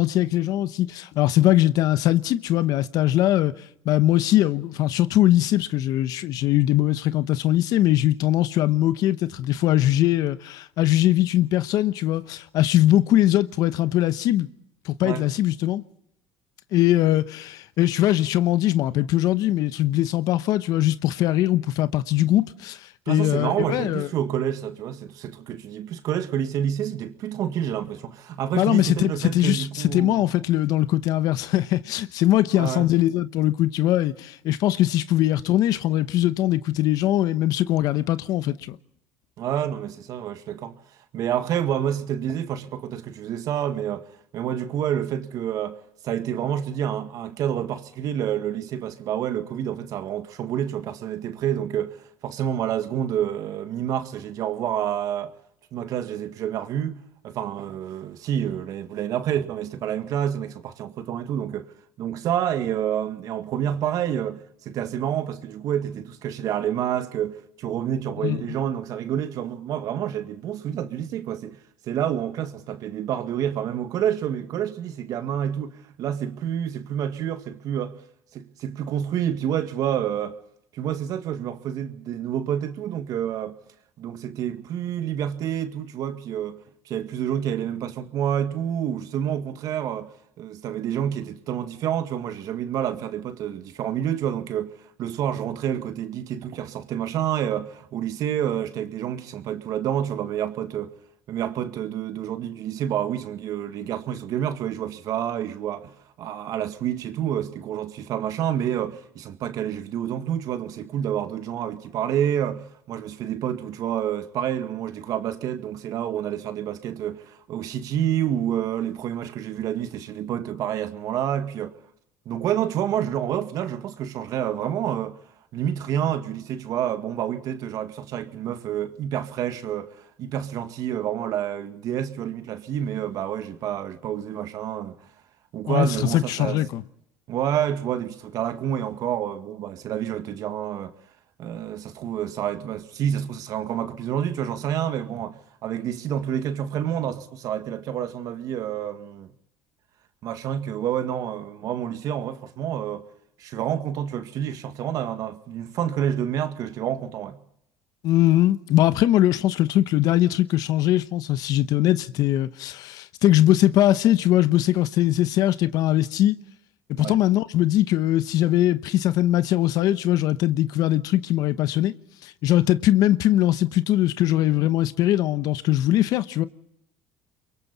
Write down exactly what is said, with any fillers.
gentil avec les gens aussi. Alors, c'est pas que j'étais un sale type, tu vois, mais à cet âge-là, euh, bah, moi aussi, euh, enfin, surtout au lycée, parce que je- je- j'ai eu des mauvaises fréquentations au lycée, mais j'ai eu tendance, tu vois, à me moquer, peut-être des fois à juger, euh, à juger vite une personne, tu vois, à suivre beaucoup les autres pour être un peu la cible, pour pas être Ouais. la cible, justement. Et, euh, et tu vois, j'ai sûrement dit, je m'en rappelle plus aujourd'hui, mais des trucs blessants parfois, tu vois, juste pour faire rire ou pour faire partie du groupe. Ah, ça Et, c'est euh, marrant, et moi je ouais, l'ai plus euh, fait au collège, ça, tu vois, c'est tous ces trucs que tu dis. Plus collège que lycée. Lycée, c'était plus tranquille, j'ai l'impression. Après, je bah te non, dis, mais c'est peut-être c'était le fait c'était que du juste, c'était moi coup. en fait le, dans le côté inverse. C'est moi qui Ouais. incendiais les autres pour le coup, tu vois. Et, et je pense que si je pouvais y retourner, je prendrais plus de temps d'écouter les gens et même ceux qu'on regardait pas trop en fait, tu vois. Ouais, non, mais c'est ça, ouais, je suis d'accord. Mais après, moi, moi c'était biaisé, enfin, je sais pas quand est-ce que tu faisais ça, mais, euh, mais moi, du coup, ouais, le fait que euh, ça a été vraiment, je te dis, un, un cadre particulier, le, le lycée, parce que, bah ouais, le Covid, en fait, ça a vraiment tout chamboulé, tu vois, personne n'était prêt, donc euh, forcément, moi, la seconde, euh, mi-mars, j'ai dit au revoir à toute ma classe, je les ai plus jamais revus. Enfin, euh, si, euh, l'année l'année d'après, tu vois, mais c'était pas la même classe, il y en a qui sont partis entre-temps et tout, donc, euh, donc ça, et, euh, et en première, pareil, euh, c'était assez marrant, parce que du coup, ouais, t'étais tous cachés derrière les masques, tu revenais, tu revoyais les Mm. gens, donc ça rigolait, tu vois. Moi, vraiment, j'ai des bons souvenirs du lycée, quoi. C'est, c'est là où en classe, on se tapait des barres de rire, enfin, même au collège, tu vois. Mais au collège, je te dis, c'est gamin et tout. Là, c'est plus, c'est plus mature, c'est plus, euh, c'est, c'est plus construit. Et puis, ouais, tu vois, euh, puis moi, c'est ça, tu vois, je me refaisais des nouveaux potes et tout, donc, euh, donc c'était plus liberté et tout, tu vois. Puis, euh, puis il y avait plus de gens qui avaient les mêmes passions que moi et tout, ou justement, au contraire. Euh, euh, t'avais des gens qui étaient totalement différents, tu vois. Moi, j'ai jamais eu de mal à me faire des potes euh, de différents milieux, tu vois. Donc, euh, le soir, je rentrais, le côté geek et tout qui ressortait, machin. Et, euh, au lycée, euh, j'étais avec des gens qui sont pas du tout là-dedans. Tu vois, ma meilleure pote, euh, mes meilleurs potes de- d'aujourd'hui du lycée, bah oui, ils sont, euh, les garçons, ils sont gamers, tu vois, ils jouent à FIFA, ils jouent à, à- à la Switch et tout. euh, C'était gros genre de FIFA, machin, mais euh, ils sont pas calés jeux vidéo autant que nous, tu vois. Donc c'est cool d'avoir d'autres gens avec qui parler. euh. Moi, je me suis fait des potes où, tu vois, euh, c'est pareil, le moment où j'ai découvert le basket, donc c'est là où on allait se faire des baskets euh, au City, ou euh, les premiers matchs que j'ai vus la nuit, c'était chez des potes, euh, pareil à ce moment-là. Et puis, euh, donc ouais, non, tu vois, moi, je, en vrai, au final, je pense que je changerais euh, vraiment euh, limite rien du lycée, tu vois. Bon, bah oui, peut-être j'aurais pu sortir avec une meuf euh, hyper fraîche, euh, hyper gentille, euh, vraiment la, une déesse, tu vois, limite la fille, mais euh, bah ouais, j'ai pas, j'ai pas osé, machin, euh, ou Ouais, quoi, ce mais serait bon, ça que ça, tu ça, changerais, c'est- quoi. ouais, tu vois, des petits trucs à la con, et encore, euh, bon, bah c'est la vie, j'ai envie de te dire, hein, euh, euh, ça se trouve, ça aurait été- bah, si, ça se trouve, ça serait encore ma copine d'aujourd'hui, tu vois, j'en sais rien, mais bon, avec des si, dans tous les cas, tu referais le monde, hein, ça se trouve, ça aurait été la pire relation de ma vie. euh, Machin que ouais ouais non euh, moi mon lycée en vrai franchement euh, je suis vraiment content tu vois puis je te dis je sortais vraiment d'un- d'un- d'une fin de collège de merde que j'étais vraiment content ouais. Mhm. Bon, après, moi, le- je pense que le truc, le dernier truc que je changeais, je pense, si j'étais honnête, c'était euh, c'était que je bossais pas assez, tu vois. Je bossais quand c'était nécessaire, je n'étais pas investi. Et pourtant, Ouais. maintenant, je me dis que si j'avais pris certaines matières au sérieux, tu vois, j'aurais peut-être découvert des trucs qui m'auraient passionné. J'aurais peut-être pu, même pu me lancer plus tôt de ce que j'aurais vraiment espéré dans, dans ce que je voulais faire, tu vois.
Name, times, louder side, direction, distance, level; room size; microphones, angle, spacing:
voice 1, 0.0-3.5 3.8-14.5 14.9-15.8 16.7-22.8 23.1-24.1 28.5-38.8 68.2-68.4 135.7-136.8 158.0-166.3 166.9-171.9 172.2-176.5, left 14 dB, 65° left, 1.0 m, -21 dB
voice 2, 23.1-30.3 32.5-32.9 39.4-40.8 41.1-44.1 44.3-45.8 46.0-52.0 52.2-55.3 55.7-57.0 57.2-61.7 62.0-71.6 71.9-78.0 78.3-80.4 80.7-83.6 84.0-90.1 90.4-94.7 95.0-100.9 101.3-121.7 122.3-125.2 125.5-135.0 135.5-136.6 137.3-140.9 141.4-149.3 150.2-153.1 153.4-157.4 167.0-167.2, right 10 dB, 60° right, 1.9 m, -28 dB
29.0 x 23.0 x 4.2 m
supercardioid pair, 85°, 7 cm